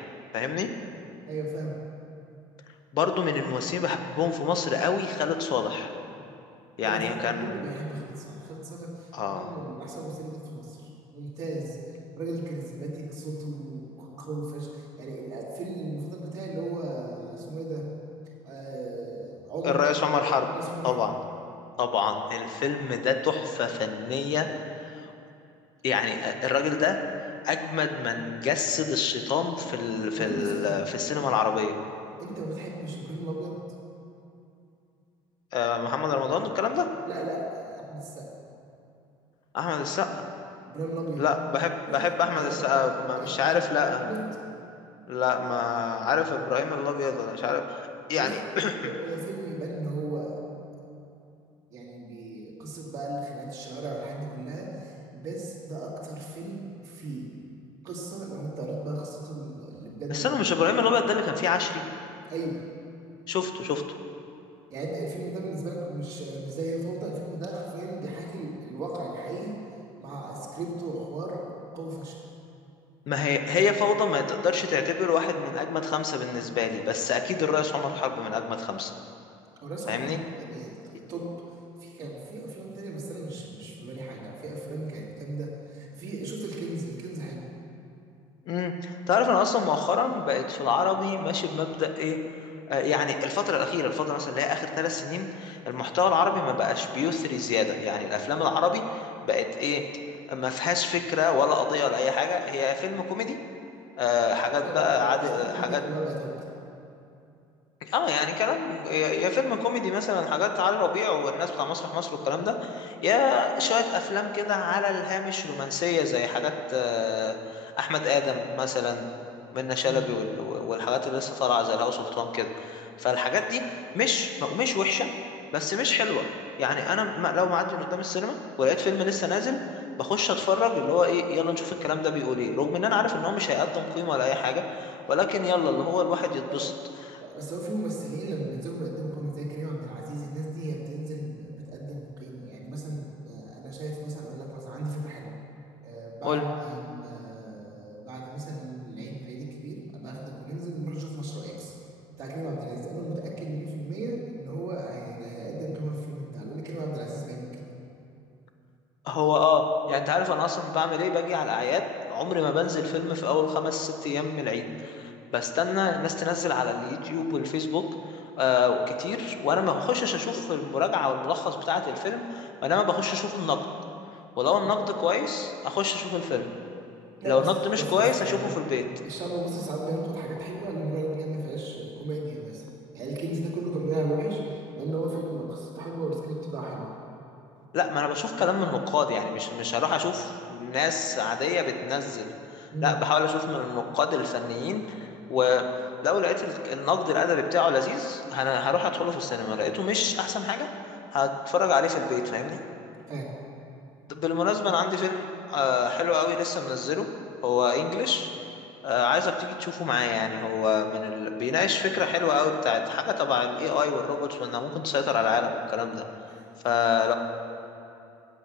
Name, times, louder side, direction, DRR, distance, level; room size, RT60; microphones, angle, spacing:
voice 1, 0.3-0.7 2.9-5.9 6.8-7.5 9.1-9.5 19.6-20.5 20.8-21.1 21.8-24.5 24.8-25.1 25.8-31.8 35.5-36.9 39.5-40.2 41.2-44.1 45.1-48.7 60.1-61.8 63.3-63.8 73.1-78.9 79.9-80.2 88.5-92.2 92.7-99.8 100.3-103.4 104.0-105.8 107.8-119.1 119.5-125.1 125.5-126.2 126.6-136.7 137.0-137.2 146.2-146.4 159.1-173.7 174.4-176.5 177.3-178.8 187.7-195.7 196.0-200.7 201.1-202.6 204.1-207.1 207.4-208.3 208.8-216.0 216.6-217.1, left 7 dB, 50° left, 8 dB, 0.6 m, -26 dB
voice 2, 1.3-1.8 6.8-11.8 12.2-17.9 18.4-19.8 20.1-21.0 30.2-30.8 32.2-33.6 37.1-38.3 40.7-41.2 41.9-42.0 42.3-42.9 43.1-43.5 43.8-44.2 48.1-48.3 48.8-50.3 50.7-50.9 51.7-57.3 57.8-60.4 62.3-62.6 64.7-69.5 70.0-72.2 79.6-87.4 104.6-106.5 119.8-120.0 136.5-136.6 137.2-145.3 145.8-151.7 152.2-157.6 174.6-174.8 177.2-178.5 179.0-182.6 182.9-186.9 192.7-192.9 203.1-203.3 216.3-216.5, right 2 dB, 35° right, -4 dB, 1.8 m, -35 dB
8.4 x 8.1 x 6.1 m, 2.6 s
cardioid pair, 175°, 10 cm